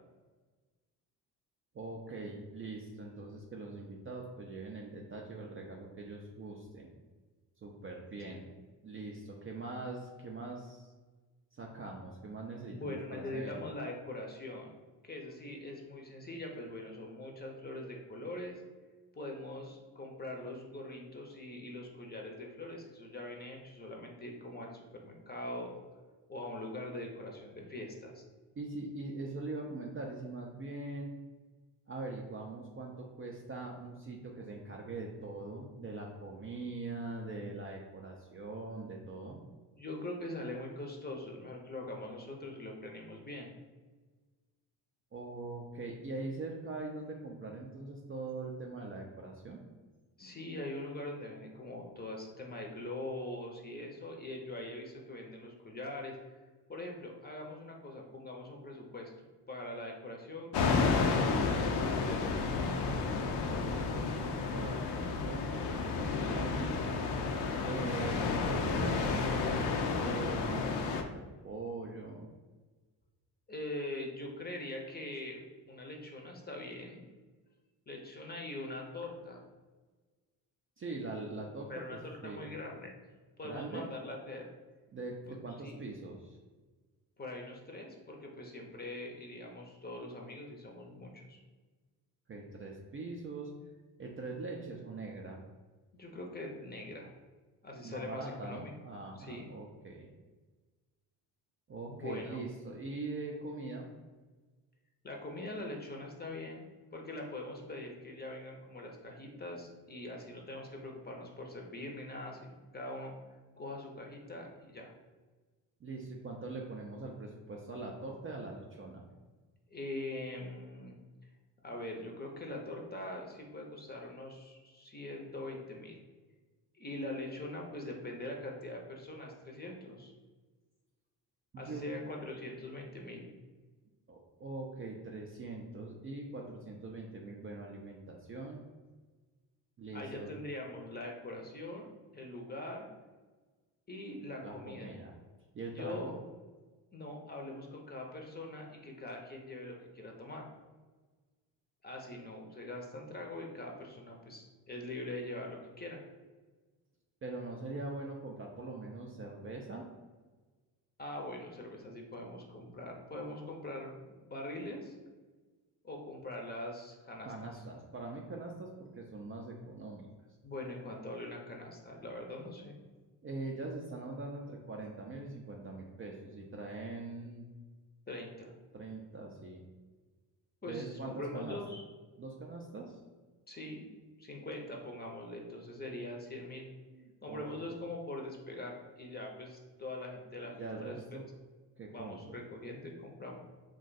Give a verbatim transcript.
Ok, listo. Entonces que los invitados pues lleven el detalle o el regalo que ellos gusten. Súper bien. Listo. ¿Qué más, qué más sacamos? ¿Qué más necesitamos Bueno, para ese necesitamos la evento? decoración, que eso sí es muy sencilla, pues bueno, son muchas flores de colores. Podemos comprar los gorritos y, y los collares de flores, que eso ya viene hecho, solamente ir como al supermercado o a un lugar de decoración de fiestas. Y si, y eso le iba a comentar, y si más bien averiguamos cuánto cuesta un sitio que se encargue de todo, de la comida, de la decoración, de todo. Yo creo que sale muy costoso, es mejor que lo hagamos nosotros y lo planeemos bien. Ok, y ahí cerca hay donde comprar entonces todo el tema de la decoración. Sí, hay un lugar donde venden como todo este tema de globos y eso, y yo ahí he visto que venden los collares. Por ejemplo, hagamos una cosa, pongamos un presupuesto para la decoración, quinientos mil pesos, y de los globos Eh, pollo. Eh, yo creería que una lechona está bien, lechona y una torta, Sí, la, la torta, pero una pues torta muy fijo. grande. Podemos ¿Grande? mandarla a hacer, ¿De, de pues cuántos sí, pisos? por ahí unos tres, porque pues siempre iríamos todos los amigos y somos muchos. Ok, tres pisos. Eh, tres leches o negra. Yo creo que negra, así Más sale más barata, ¿no? económico. Ajá, Sí, ok. Ok, bueno, listo. ¿Y de comida? la comida, la lechona está bien, porque la podemos pedir que ya vengan como las cajitas y así no tenemos que preocuparnos por servir ni nada, sino que cada uno coja su cajita y ya. Listo. ¿Y cuánto le ponemos al presupuesto a la torta y a la lechona? Em, a ver, yo creo que la torta sí puede costar unos ciento veinte mil y la lechona pues depende de la cantidad de personas, trescientos, así serían Yo, cuatrocientos veinte mil. o- ok, trescientos y cuatrocientos veinte mil. Bueno, alimentación. Ahí ya Listo. tendríamos la decoración, el lugar y la La comida. comida. ¿Y el Yo, trago? no, hablemos con cada persona y que cada quien lleve lo que quiera tomar. Así no se gastan trago y cada persona pues es libre de llevar lo que quiera. Pero no sería bueno comprar por lo menos cerveza. Ah, bueno, cerveza sí podemos comprar. Podemos comprar barriles o comprar las canastas. Canastas. Para mí canastas porque son más económicas. Bueno, ¿en cuánto vale una canasta? La verdad no sé. Ellas están ahorrando entre cuarenta mil y cincuenta mil pesos y traen Treinta. treinta, sí. Entonces, Pues ¿cuántas compremos canastas? dos. ¿Dos canastas? Sí, cincuenta, pongámosle. Entonces serían cien mil. Ok. Compremos dos como por despegar y ya pues toda la gente de la Ya el fiesta después resto que vamos compro. recogiendo y compramos.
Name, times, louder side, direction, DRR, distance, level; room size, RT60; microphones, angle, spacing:
voice 1, 1.7-6.9 7.6-8.4 8.8-10.9 11.5-13.6 28.6-31.2 31.9-39.4 45.1-49.6 63.4-67.0 67.6-72.3 80.8-82.5 83.4-83.9 84.9-86.4 92.3-93.5 94.0-95.4 97.8-100.1 101.7-103.9 115.8-119.1 131.5-131.8 132.9-133.0 134.1-138.6 139.8-140.3 144.4-145.1 145.5-146.2 157.2-159.8 162.2-162.3 167.2-170.1 173.2-177.5 178.7-179.6 180.7-181.6 182.2-183.0 186.9-187.5 190.4-191.3 191.8-192.4, right 3 dB, 30° right, 0 dB, 0.4 m, -42 dB
voice 2, 12.7-14.7 15.0-18.6 19.1-25.8 26.3-28.2 39.7-43.6 50.2-56.4 56.7-59.1 59.5-62.7 67.7-68.2 73.5-77.0 77.9-79.4 81.7-82.9 83.4-84.5 85.3-85.4 85.6-85.8 87.2-91.4 95.9-97.1 97.6-98.7 99.1-99.5 101.9-102.4 105.0-113.1 113.6-114.9 119.7-121.0 121.2-121.3 121.6-126.0 126.8-130.1 131.6-133.3 139.9-141.9 142.1-142.9 143.9-144.9 145.7-146.1 146.9-150.5 151.8-156.0 161.0-165.0 165.8-167.6 170.4-172.8 178.1-178.5 180.6-181.8 183.5-183.9 184.2-186.7 187.2-191.2 191.9-193.4, left 1 dB, 20° left, 0 dB, 0.6 m, -43 dB
sound 1, 60.5-71.0, left 4 dB, 65° left, 0.5 m, -31 dB
2.5 x 2.3 x 3.9 m, 1.3 s
supercardioid pair, 60°, 45 cm